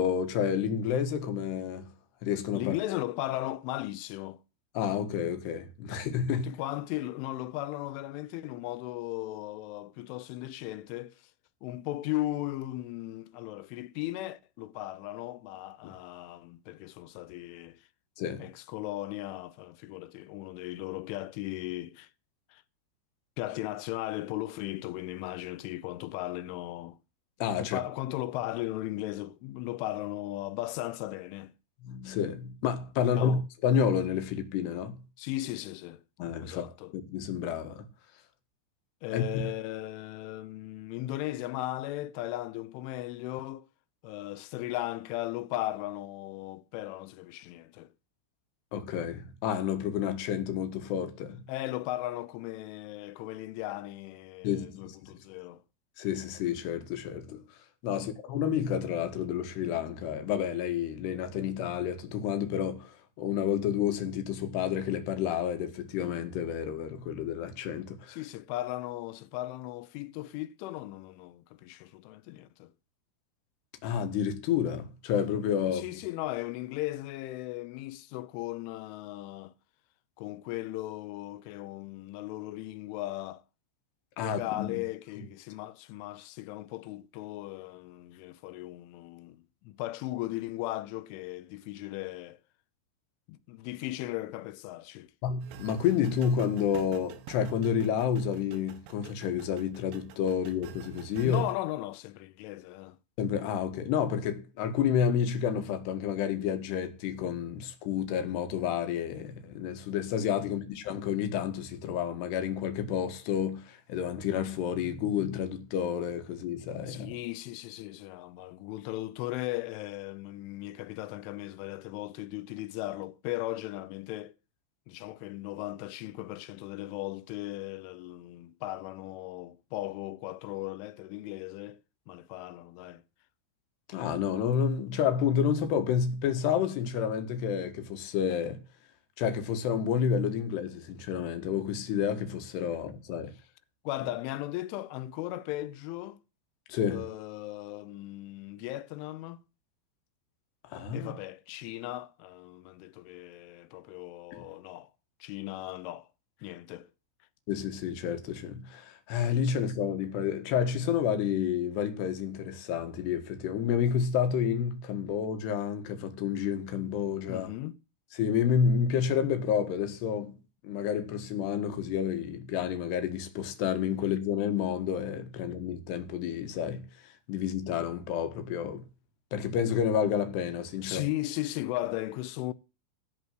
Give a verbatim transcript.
O cioè l'inglese come riescono a parlare? L'inglese lo parlano malissimo. Ah, ok, ok. Tutti quanti lo- non lo parlano veramente in un modo eh, piuttosto indecente, un po' più... mm, allora, Filippine lo parlano, ma ehm, perché sono stati Sì, ex colonia, fa- figurati, uno dei loro piatti, piatti nazionali è il pollo fritto, quindi immaginati quanto parlino, ah, cioè, pa- quanto lo parlino l'inglese, lo parlano abbastanza bene, sì. Ma parlano diciamo. spagnolo nelle Filippine, no? Sì, sì, sì, sì, Eh, infatti, esatto. mi sembrava. Eh, Ehm, Indonesia male, Thailandia un po' meglio, eh, Sri Lanka lo parlano, però non si capisce niente. ok. Ah, hanno proprio un accento molto forte. Eh, lo parlano come, come gli Sì, sì, indiani sì, sì, sì. due punto zero. Sì, sì, sì, certo, certo. No, sì, ho un'amica tra l'altro dello Sri Lanka. eh, Vabbè, lei, lei è nata in Italia, tutto quanto, però una volta o due ho sentito suo padre che le parlava ed effettivamente è vero, vero, quello dell'accento. Sì, se parlano, se parlano fitto fitto no, no, no, non capisci assolutamente niente. Ah, addirittura, cioè Sì, proprio... sì, no, è un inglese misto con, eh, con quello che è un- la loro lingua Ah, locale che, che si, ma- si masticano un po' tutto, eh, viene fuori un, un paciugo di linguaggio che è difficile, difficile capezzarci. ma, ma quindi tu quando, cioè quando eri là usavi, come facevi? Usavi traduttori o così così? O... No, no, no, no, sempre inglese. eh. Sempre- ah, ok. No, perché alcuni miei amici che hanno fatto anche magari viaggetti con scooter, moto varie nel sud-est asiatico mi dicevano che ogni tanto si trovavano magari in qualche posto e dovevano tirare fuori Google Traduttore, così, sai. eh. Sì, sì, sì, sì, sì, no, ma Google Traduttore eh, mi è capitato anche a me svariate volte di utilizzarlo, però generalmente diciamo che il novantacinque per cento delle volte l- parlano poco, quattro lettere d'inglese, ma le parlano, dai. Ah, no, no, non- cioè appunto non sapevo, pens- pensavo sinceramente che, che fosse, cioè che fossero a un buon livello di inglese, sinceramente, avevo quest'idea che fossero, sai, Guarda, mi hanno detto ancora peggio sì. ehm, Vietnam e Ah, vabbè, Cina, eh, mi hanno detto che proprio no, Cina no, niente. sì, sì, sì, certo, c'è. Eh, lì ce ne sono di paesi, cioè ci sono vari, vari paesi interessanti lì, effettivamente. Un mio amico è stato in Cambogia anche, ha fatto un giro in Cambogia. Mhm. Sì, mi, mi- mi piacerebbe proprio, adesso magari il prossimo anno così avrei piani magari di spostarmi in quelle zone del mondo e prendermi il tempo di, sai, di visitare un po' proprio, perché penso che ne valga la pena, sinceramente. Sì, sì, sì, guarda, in questo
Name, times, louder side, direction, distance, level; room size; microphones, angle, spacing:
voice 1, 0.0-1.9 2.2-2.7 4.7-6.5 15.8-15.9 18.2-18.4 27.4-27.8 31.8-35.0 36.2-36.7 36.9-37.9 39.1-39.4 48.7-51.4 54.4-55.1 56.0-57.4 57.8-68.2 73.8-75.9 84.2-84.8 85.2-85.3 95.2-101.4 103.2-117.2 133.9-138.6 139.2-143.3 146.7-147.1 150.6-151.1 157.5-167.5 168.2-178.8 179.3-181.1, left 8 dB, 65° left, 3.4 m, -30 dB
voice 2, 2.5-4.4 6.3-11.3 11.6-17.9 18.4-22.1 22.5-22.6 23.4-27.0 27.6-31.5 33.1-33.5 35.2-36.0 36.4-36.9 39.0-43.7 44.0-47.9 51.5-55.6 57.9-58.1 68.1-72.7 75.7-79.5 80.2-83.4 84.2-92.4 93.3-95.1 101.2-103.0 110.4-110.7 116.9-124.3 124.9-131.8 132.1-133.0 143.8-146.2 146.9-149.4 150.9-154.9 155.2-156.1 156.4-156.9 167.3-167.8 180.8-182.5, left 16 dB, 85° left, 3.2 m, -37 dB
sound 1, 95.4-101.5, right 10 dB, 85° right, 1.9 m, -48 dB
13.5 x 5.3 x 7.6 m
omnidirectional pair, 5.5 m